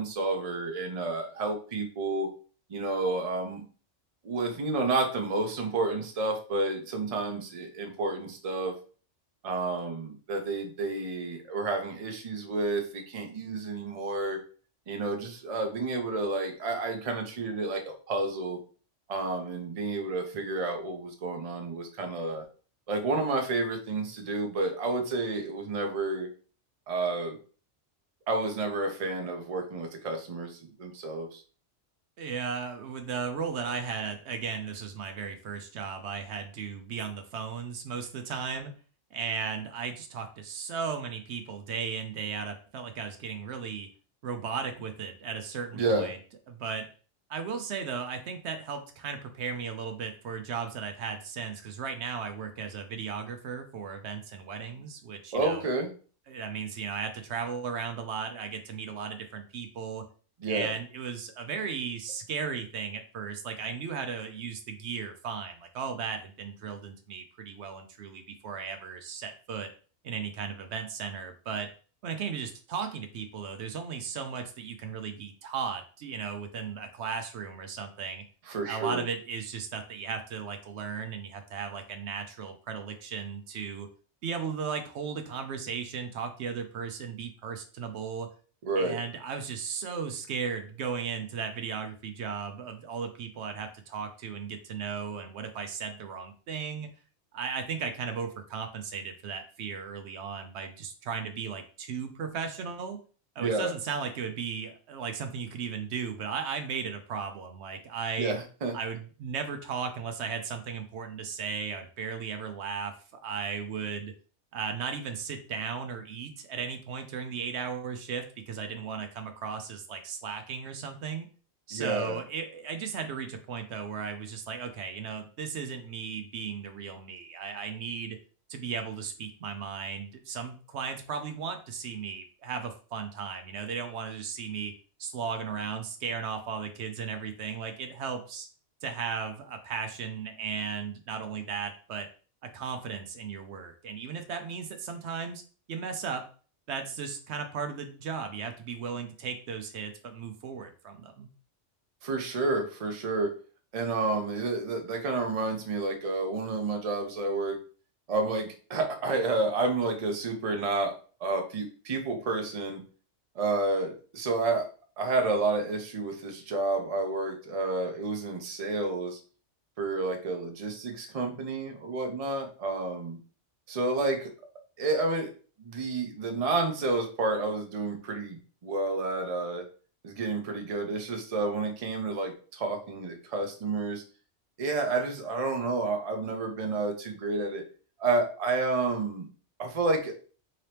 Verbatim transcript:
solver and uh, help people, you know, um, with, you know, not the most important stuff, but sometimes i- important stuff um, that they they were having issues with, they can't use anymore. You know, just uh, being able to like, I, I kind of treated it like a puzzle, um, and being able to figure out what was going on was kind of like one of my favorite things to do. But I would say it was never. Uh, I was never a fan of working with the customers themselves. Yeah, with the role that I had, again, this was my very first job. I had to be on the phones most of the time, and I just talked to so many people day in, day out. I felt like I was getting really robotic with it at a certain Yeah. point. But I will say, though, I think that helped kind of prepare me a little bit for jobs that I've had since, because right now I work as a videographer for events and weddings, which, you know, Okay. that means, you know, I have to travel around a lot. I get to meet a lot of different people. Yeah. And it was a very scary thing at first. Like, I knew how to use the gear fine. Like, all that had been drilled into me pretty well and truly before I ever set foot in any kind of event center. But when it came to just talking to people, though, there's only so much that you can really be taught, you know, within a classroom or something. For A lot of sure. it is just stuff that you have to like learn, and you have to have like a natural predilection to be able to like hold a conversation, talk to the other person, be personable. Right. And I was just so scared going into that videography job of all the people I'd have to talk to and get to know. And what if I said the wrong thing? I, I think I kind of overcompensated for that fear early on by just trying to be like too professional, uh, which Yeah. doesn't sound like it would be uh, like something you could even do, but I, I made it a problem. Like I, Yeah. I would never talk unless I had something important to say. I'd barely ever laugh. I would uh, not even sit down or eat at any point during the eight hour shift because I didn't want to come across as like slacking or something. Yeah. So it, I just had to reach a point though where I was just like, okay, you know, this isn't me being the real me. I, I need to be able to speak my mind. Some clients probably want to see me have a fun time. You know, they don't want to just see me slogging around, scaring off all the kids and everything. Like it helps to have a passion and not only that, but a confidence in your work. And even if that means that sometimes you mess up, that's just kind of part of the job. You have to be willing to take those hits, but move forward from them. For sure, for sure. And um, it, that, that kind of reminds me, like uh, one of my jobs I work. I'm like, I uh, I'm like a super not uh pe- people person. Uh, so I I had a lot of issue with this job I worked. Uh, it was in sales for like a logistics company or whatnot. Um, so like, it, I mean, the the non-sales part I was doing pretty well at. Uh, is getting pretty good. It's just uh, when it came to like talking to customers, yeah, I just I don't know. I, I've never been uh, too great at it. I I um I feel like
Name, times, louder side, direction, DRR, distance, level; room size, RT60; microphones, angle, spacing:
voice 1, 0.0-2.3 2.7-3.6 4.2-8.7 9.4-14.4 14.9-18.6 19.1-22.4 22.9-26.3 26.9-27.4 28.3-31.4 45.7-46.1 55.3-55.9 60.4-60.7 78.5-79.0 88.6-89.0 103.4-103.7 108.2-108.7 121.7-122.2 152.0-153.3 153.7-157.6 158.1-160.9 161.2-162.8 163.4-164.7 165.0-169.2 169.8-173.2 173.7-174.3 174.8-175.3 175.6-179.6 180.0-184.0 184.6-187.6 188.0-189.3 189.6-190.1, right 3 dB, 40° right, 3 dB, 0.6 m, -30 dB
voice 2, 32.2-38.8 39.1-43.9 44.2-46.2 46.5-46.9 47.3-55.6 56.3-60.1 60.5-69.7 70.0-71.7 72.0-78.2 78.6-83.9 84.2-88.3 88.8-96.9 97.3-103.0 103.4-108.4 108.7-114.1 114.5-121.3 121.7-128.2 128.5-134.7 135.0-138.5 138.8-142.1 142.4-145.4 145.7-146.3 146.7-151.3, right 6 dB, 75° right, 7 dB, 0.8 m, -36 dB
3.8 x 2.9 x 3.3 m, 0.39 s
omnidirectional pair, 1.2 m